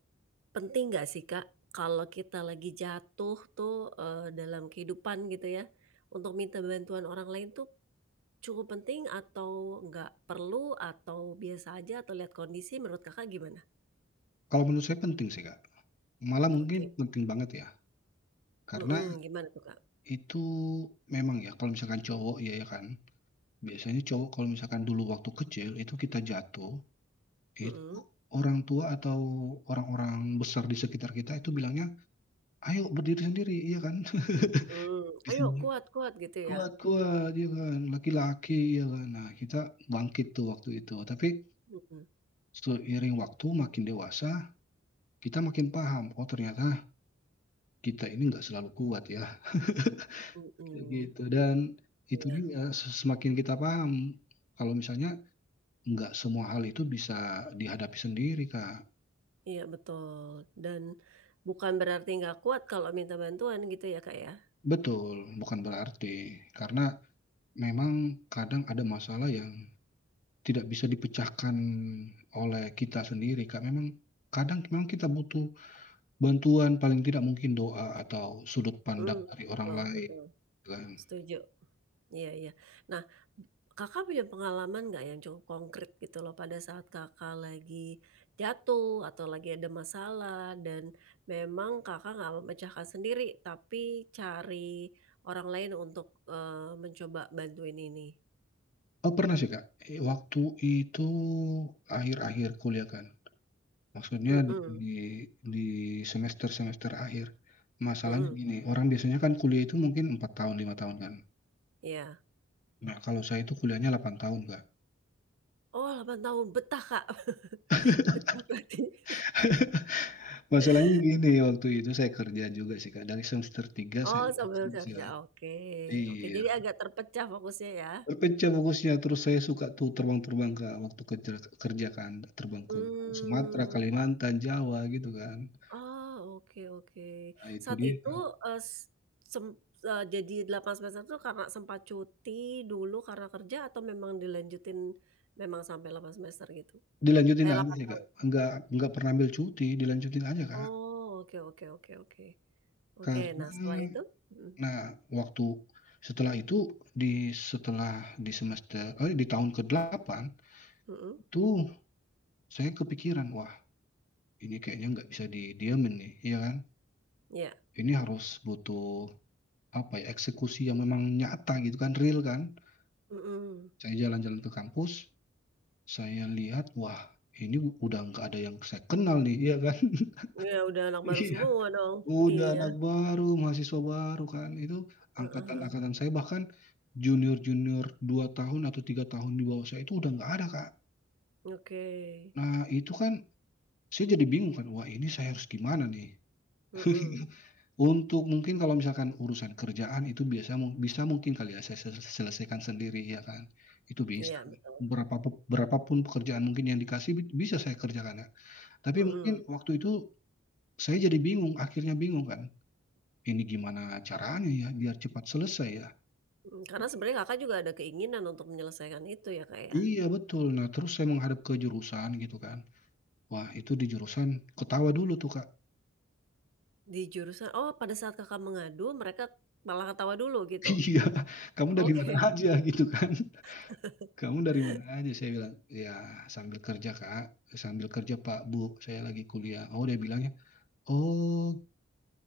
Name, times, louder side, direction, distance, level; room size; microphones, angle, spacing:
voice 1, 0.5-1.5 1.7-5.7 6.1-7.7 8.4-13.6 16.8-16.9 18.7-19.8 27.6-28.0 34.7-36.7 41.7-42.1 50.4-51.1 52.1-52.4 59.5-64.4 79.0-80.3 81.1-81.5 82.1-83.5 83.8-94.9 95.2-98.1 104.3-104.8 108.0-108.4 111.8-112.2 115.7-117.6 118.1-118.2 118.5-119.2 120.6-121.0 124.0-128.1 132.7-133.8 135.7-138.8 139.3-139.6 139.8-144.9 145.4-146.6 147.4-148.1 150.5-152.3 153.0-154.6 160.9-161.2 167.3-167.6 173.1-173.7 180.4-182.7 185.2-185.7 191.4-192.3 196.7-197.2 204.2-204.9 208.9-209.4 216.4-219.9 226.9-229.3 229.6-230.8 231.7-232.2 233.8-234.1 234.6-234.8, right 6 dB, 85° right, 0.4 m, -37 dB
voice 2, 14.5-15.6 16.2-17.7 18.7-19.1 20.1-23.0 23.6-26.8 27.6-28.0 28.3-31.9 32.6-34.9 35.3-35.6 36.5-41.4 42.6-44.5 45.2-46.8 47.8-50.3 50.7-51.7 52.1-54.2 54.6-55.2 55.9-58.8 64.6-67.0 67.6-69.7 70.4-73.9 74.3-75.9 76.2-80.1 80.7-81.0 99.0-103.1 103.9-107.3 107.8-111.2 112.8-114.6 117.7-118.4 119.1-124.3 124.6-125.1 125.9-126.4 128.1-132.9 133.2-135.5 137.4-138.0 147.0-150.7 153.0-153.9 154.6-155.6 156.0-160.7 161.3-161.7 162.5-163.6 164.4-166.6 167.8-169.1 169.7-172.5 173.8-175.0 175.9-177.1 177.3-180.3 181.0-181.5 182.1-184.9 185.2-186.5 186.9-190.7 192.4-193.2 193.9-196.1 196.7-197.4 197.8-203.5 204.0-204.5 204.8-210.1 210.8-212.5 213.3-215.9 219.7-222.6 223.3-225.5 230.6-233.7 234.2-240.3 240.9-241.6, left 2 dB, 40° left, 0.8 m, -31 dB
12.0 x 11.5 x 2.5 m
head